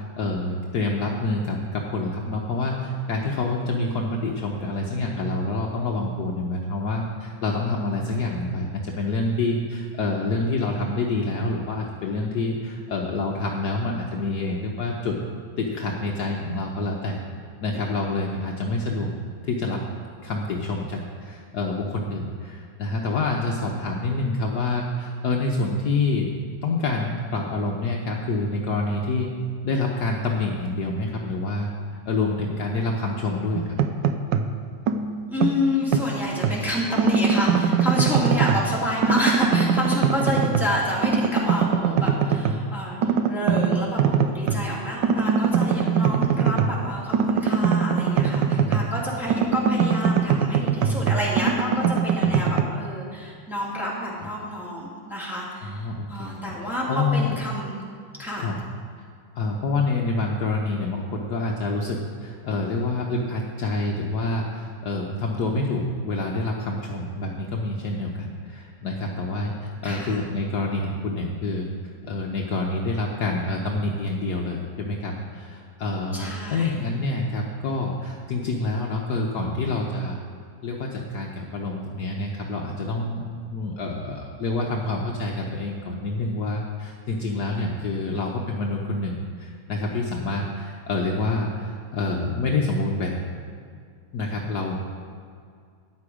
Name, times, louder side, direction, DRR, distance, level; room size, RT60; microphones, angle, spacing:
voice 1, 0.2-15.2 15.6-17.2 17.6-19.1 19.4-19.8 20.2-26.3 26.6-29.3 29.6-31.7 32.0-33.6 38.3-38.5 40.2-40.6 43.5-43.6 48.5-49.0 52.2-52.6 55.6-56.3 56.9-57.3 58.4-58.5 59.4-80.2 80.6-93.2 94.1-94.8, left 2 dB, 60° left, -1 dB, 1.4 m, -27 dB
sound 1, 33.5-34.5 34.9-36.6 37.0-38.7 39.0-40.8 41.0-42.6 43.0-44.6 45.0-49.0 49.3-52.6, right 6 dB, 70° right, 1.3 m, -22 dB
voice 2, 35.3-57.8 58.2-58.5 69.8-70.2 76.1-76.9, left 1 dB, ahead, -6 dB, 2.7 m, -29 dB
13.0 x 9.7 x 4.9 m, 2.3 s
omnidirectional pair, 2.1 m